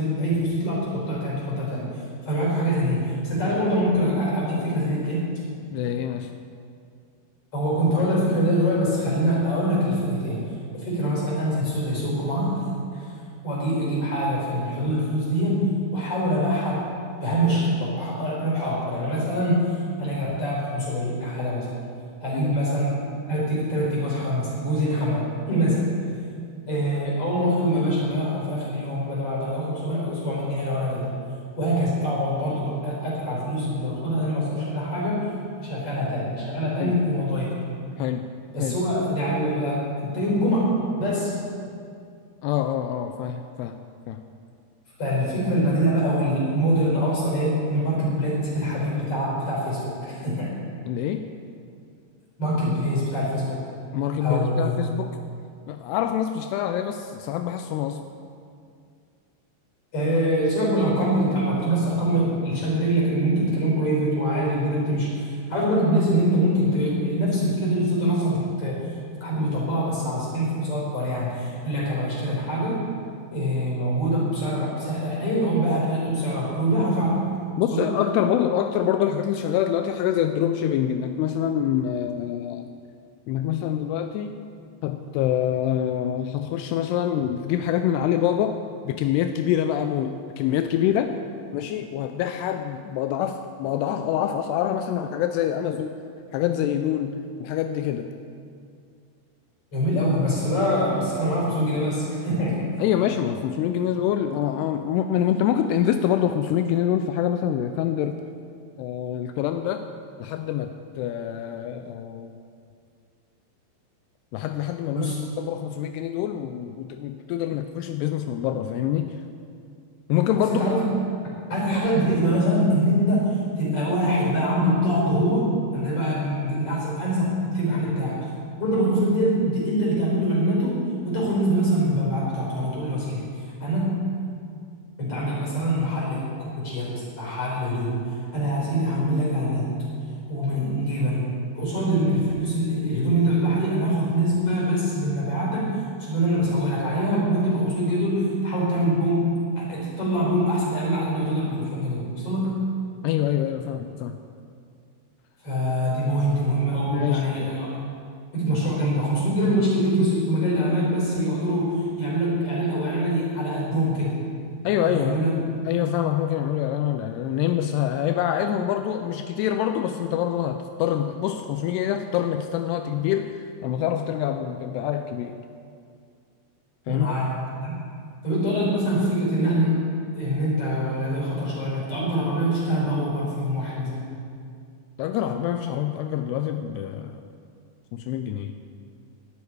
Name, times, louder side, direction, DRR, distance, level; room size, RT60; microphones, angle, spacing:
voice 1, 0.0-1.9 2.2-5.2 7.5-10.4 10.7-12.6 12.9-13.1 13.4-16.9 17.2-21.7 22.2-25.9 26.7-31.1 31.6-35.3 35.6-37.7 38.5-41.4 45.0-50.5 52.4-53.7 54.2-54.7 59.9-68.9 69.2-72.8 73.3-77.2 77.7-77.9 99.7-102.6 114.9-115.2 120.4-120.8 121.5-128.3 128.6-133.3 133.6-134.0 135.0-136.3 136.6-138.0 138.3-139.8 140.3-152.7 155.4-157.7 158.3-164.2 164.8-165.4 176.9-177.8 178.2-179.8 180.1-184.2, equal, 30° left, -4 dB, 5.7 m, -24 dB
voice 2, 5.7-6.3 22.3-22.6 36.8-37.0 38.0-38.3 38.6-38.8 42.4-43.8 44.1-44.2 50.9-51.3 53.9-55.2 55.7-58.0 77.6-82.7 83.3-84.4 84.8-88.6 88.9-91.2 91.5-96.0 96.3-98.1 102.8-108.2 108.8-109.9 110.2-112.4 114.3-119.2 120.1-120.6 153.0-154.2 156.9-157.5 159.5-159.6 164.6-165.2 165.7-175.4 176.9-177.1 185.0-187.2 187.9-188.5, left 10 dB, 85° left, 7 dB, 2.4 m, -25 dB
21.0 x 12.0 x 4.7 m, 2.3 s
omnidirectional pair, 5.3 m